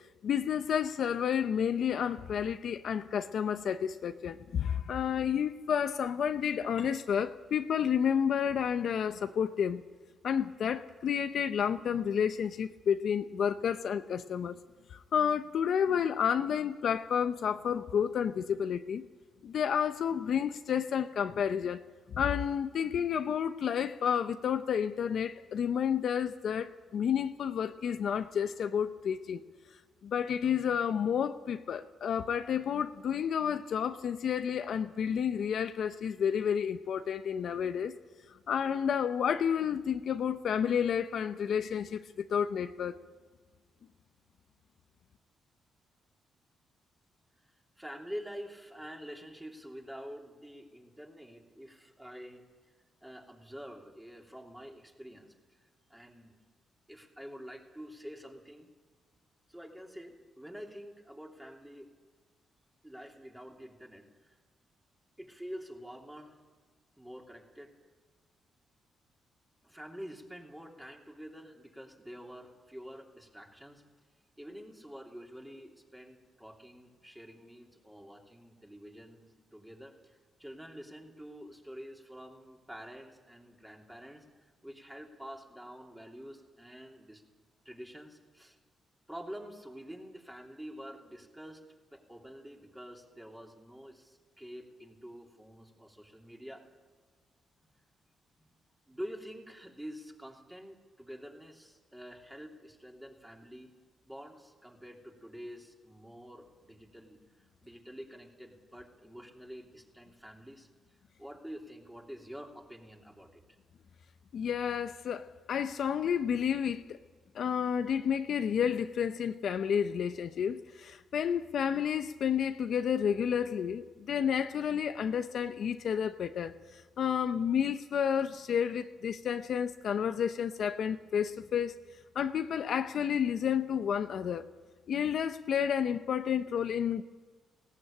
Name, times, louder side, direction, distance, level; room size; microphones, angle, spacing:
voice 1, 0.2-9.8 10.2-14.6 14.9-19.1 19.4-21.8 22.1-29.4 30.0-38.0 38.5-43.0 114.3-117.0 117.3-131.8 132.1-134.4 134.9-137.0, left 8 dB, 65° left, 0.7 m, -30 dB
voice 2, 47.4-52.7 53.0-55.6 55.9-56.3 56.9-58.7 59.5-61.9 62.8-64.3 65.2-66.4 67.0-67.7 69.6-73.8 74.4-87.2 87.6-88.6 89.1-91.6 91.9-96.6 97.7-97.8 98.4-98.5 98.9-103.7 104.0-110.7 111.2-113.4, equal, 5° right, 3.2 m, -47 dB
18.5 x 18.0 x 8.7 m
cardioid pair, 115°, 0 cm